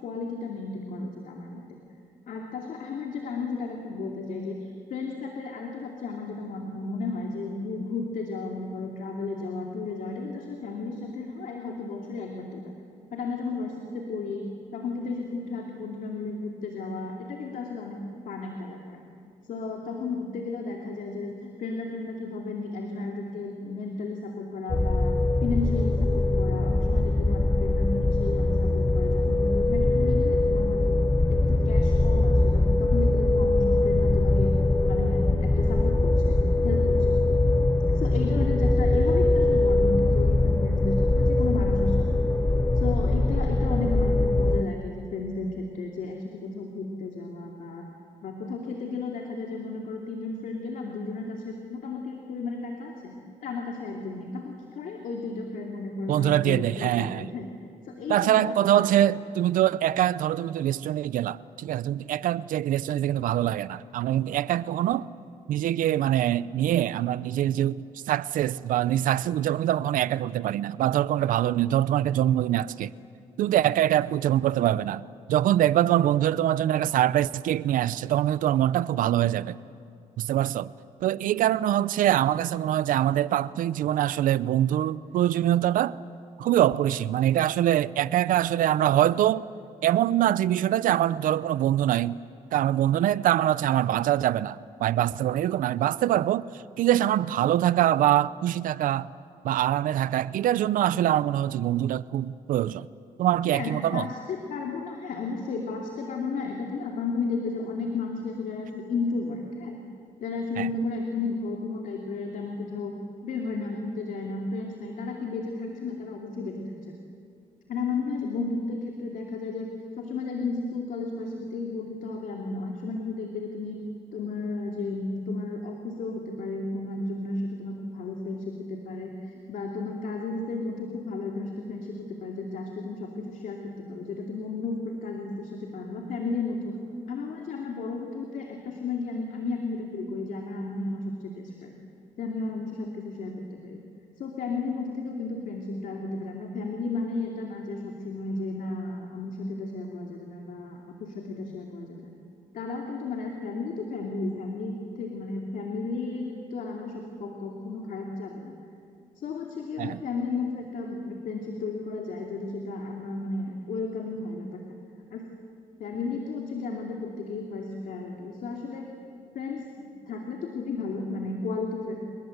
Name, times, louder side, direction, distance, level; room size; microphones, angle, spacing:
voice 1, 0.0-1.6 2.3-12.7 13.1-14.5 14.7-19.0 19.5-31.0 31.3-34.5 34.8-37.3 37.9-42.1 42.8-47.9 48.2-53.1 53.4-57.5 57.8-58.9 103.5-109.8 110.2-112.9 113.2-116.9 117.7-119.7 120.0-123.8 124.1-136.8 137.1-141.8 142.2-143.8 144.2-152.1 152.5-158.5 159.2-164.6 165.1-165.3 165.8-168.9 169.3-171.9, left 3 dB, 75° left, 2.6 m, -33 dB
sound 1, 24.7-44.6, left 2 dB, 15° left, 1.0 m, -22 dB
voice 2, 56.1-57.3 58.1-65.1 65.5-72.9 73.4-79.6 80.2-80.7 81.0-86.0 86.4-89.5 89.8-92.2 92.5-99.1 99.4-102.9 103.2-104.1 110.6-110.7 159.8-160.0, right 12 dB, 85° right, 0.6 m, -24 dB
28.5 x 21.5 x 8.0 m
cardioid pair, 85°, 14 cm